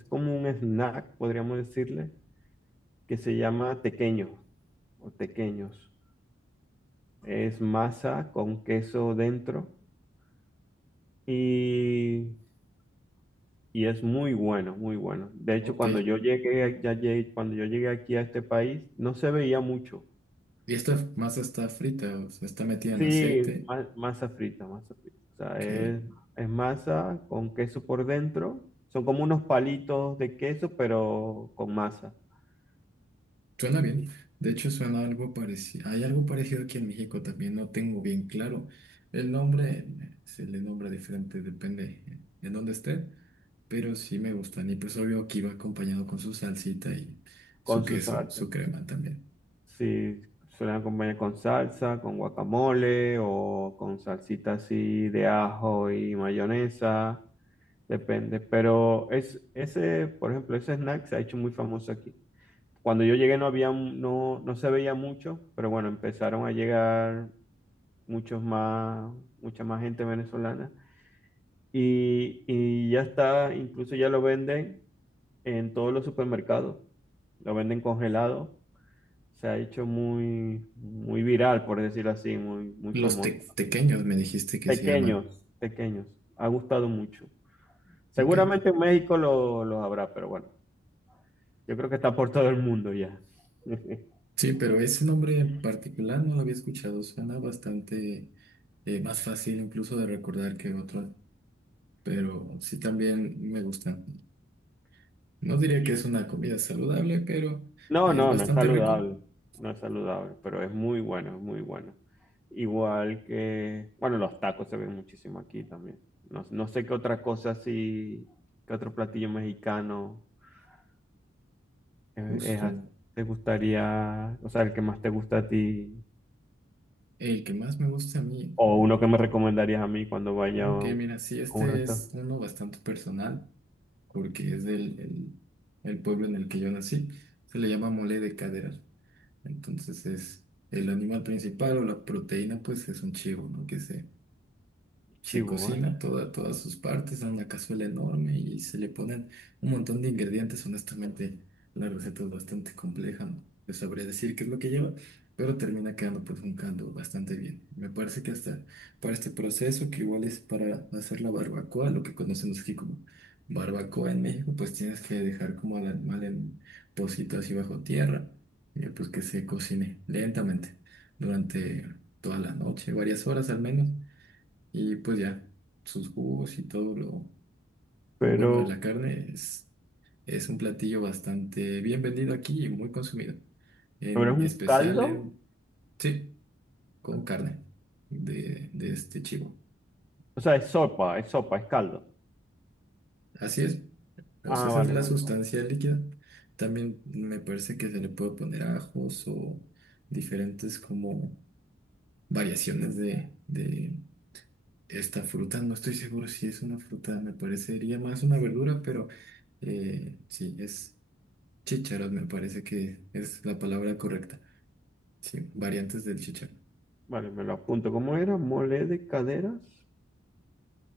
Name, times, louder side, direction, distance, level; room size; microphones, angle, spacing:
voice 1, 0.1-2.1 3.1-4.3 5.0-5.8 7.2-9.7 11.3-12.3 13.7-20.0 23.0-24.8 25.4-26.0 26.4-28.6 28.9-32.0 47.7-48.3 49.7-50.2 50.5-57.2 57.9-62.0 62.8-67.3 68.1-70.7 71.7-74.8 75.4-76.8 77.4-78.5 79.4-83.3 84.7-85.2 85.6-86.1 86.4-87.1 88.1-90.4 91.7-93.2 93.6-94.0 107.9-109.1 109.6-111.9 112.5-116.0 116.3-118.2 118.7-120.2 122.2-122.7 123.2-126.0 128.6-131.0 131.5-132.0 145.2-145.8 178.2-178.7 184.1-185.2 190.4-192.0 194.5-195.1 217.1-219.6, equal, 5° left, 1.0 m, -28 dB
voice 2, 15.6-16.0 20.7-23.6 25.6-25.9 33.6-43.1 43.7-49.2 82.9-85.2 88.2-88.5 94.4-98.3 98.9-101.1 102.0-104.2 105.4-109.0 122.3-122.9 127.2-128.6 130.6-133.5 134.1-135.4 135.8-137.2 137.5-138.8 139.4-140.4 140.7-144.1 145.2-151.4 151.8-153.4 153.7-168.3 168.7-174.1 174.7-175.4 175.9-177.3 178.2-179.6 180.3-183.4 184.0-185.3 186.0-186.3 187.0-187.6 188.1-189.5 193.3-193.9 194.4-199.6 200.1-201.4 202.3-204.1 204.3-204.4 204.9-210.9 211.7-214.4 215.2-216.6, right 2 dB, 50° right, 1.1 m, -31 dB
16.0 x 14.0 x 4.6 m
head